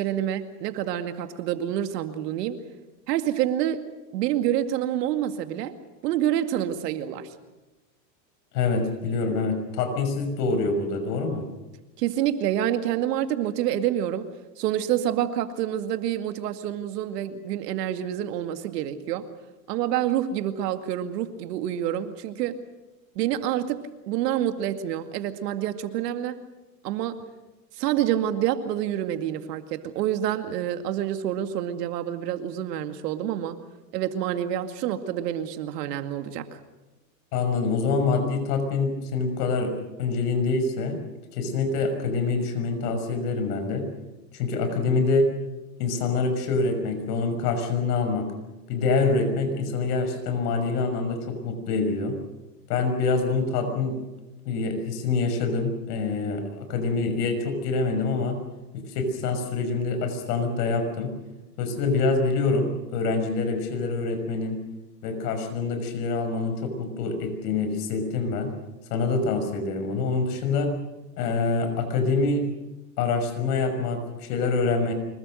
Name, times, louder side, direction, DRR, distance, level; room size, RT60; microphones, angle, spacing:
voice 1, 0.0-2.6 3.1-3.8 4.1-5.7 6.0-7.3 12.0-14.3 14.6-19.2 19.7-22.6 23.2-26.4 26.8-27.2 27.7-33.6 33.9-36.6, right 11 dB, 70° right, 8 dB, 2.3 m, -27 dB
voice 2, 8.5-11.4 37.3-39.7 40.0-41.0 41.3-43.9 44.3-45.3 45.8-48.2 48.7-52.2 52.7-54.0 54.4-58.4 58.9-61.1 61.6-64.6 65.0-68.5 68.9-70.7 71.2-72.5 73.0-74.9, left 4 dB, 70° left, 6 dB, 6.2 m, -25 dB
25.5 x 22.0 x 6.5 m, 1.1 s
hypercardioid pair, 110°, 49 cm